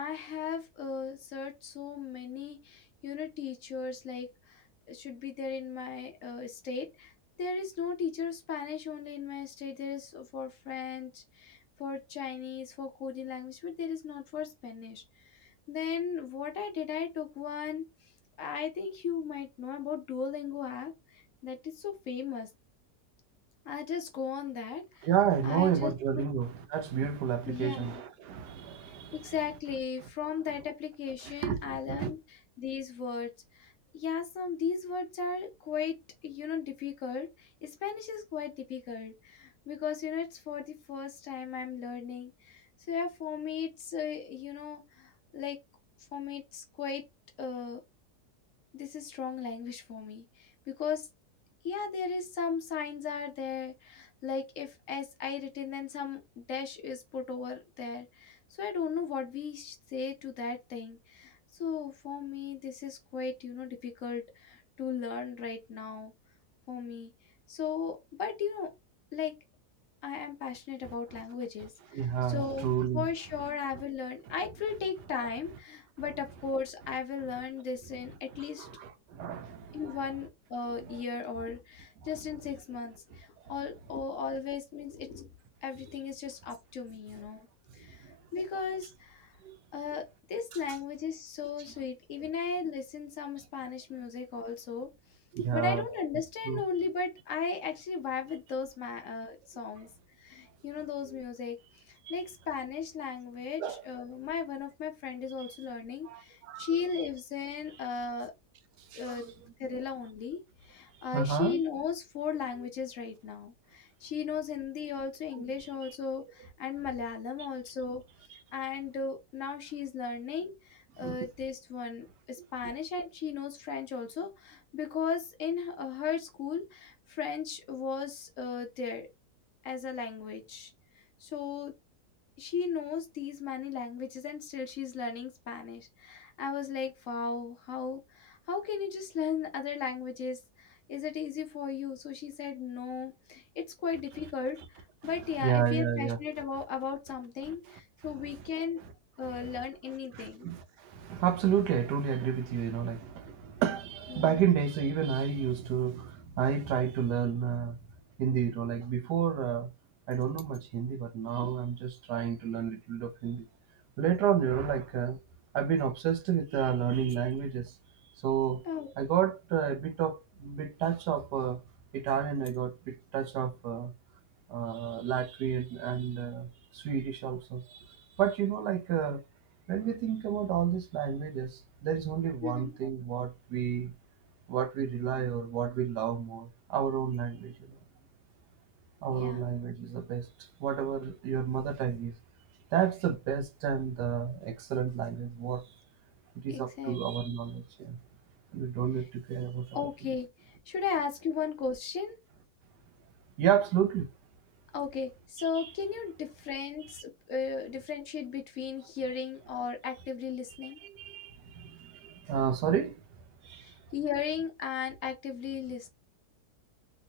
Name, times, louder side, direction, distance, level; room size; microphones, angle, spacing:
voice 1, 0.0-7.1 7.4-17.8 18.4-22.5 23.7-25.1 25.4-26.3 27.5-28.0 29.1-36.0 36.2-45.6 46.1-47.0 47.4-47.8 48.7-51.1 51.6-66.1 66.7-67.1 67.5-68.7 69.1-69.3 70.0-78.7 79.7-85.3 85.6-87.5 87.7-89.3 89.7-94.9 95.5-99.9 100.2-101.6 101.9-108.3 108.9-109.2 109.6-110.4 110.7-118.0 118.5-129.1 129.6-130.7 131.2-131.7 132.4-148.8 149.2-150.5 154.1-154.5 168.6-168.9 182.4-182.8 189.1-189.5 196.5-197.4 199.7-202.2 204.7-210.8 213.6-215.9, left 6 dB, 60° left, 0.9 m, -36 dB
voice 2, 25.0-29.2 31.2-32.1 71.9-73.1 78.6-79.8 80.8-81.0 82.3-82.4 88.0-88.1 89.4-89.6 95.3-95.8 96.5-96.6 102.1-102.2 103.6-103.8 106.0-106.7 108.9-109.3 111.1-111.6 115.3-115.5 121.0-121.2 145.4-146.2 147.5-147.6 149.2-149.5 150.1-157.8 158.2-159.7 160.1-163.5 164.0-165.2 165.5-167.7 168.2-168.6 169.0-171.6 171.9-173.9 174.5-176.5 176.7-177.9 178.2-179.2 179.7-183.9 184.5-187.8 189.0-190.3 190.6-192.1 192.7-195.6 196.4-198.0 198.5-199.8 203.4-204.1 210.9-213.0 213.4-213.6, right 8 dB, 85° right, 1.2 m, -31 dB
2.9 x 2.9 x 2.7 m
omnidirectional pair, 1.8 m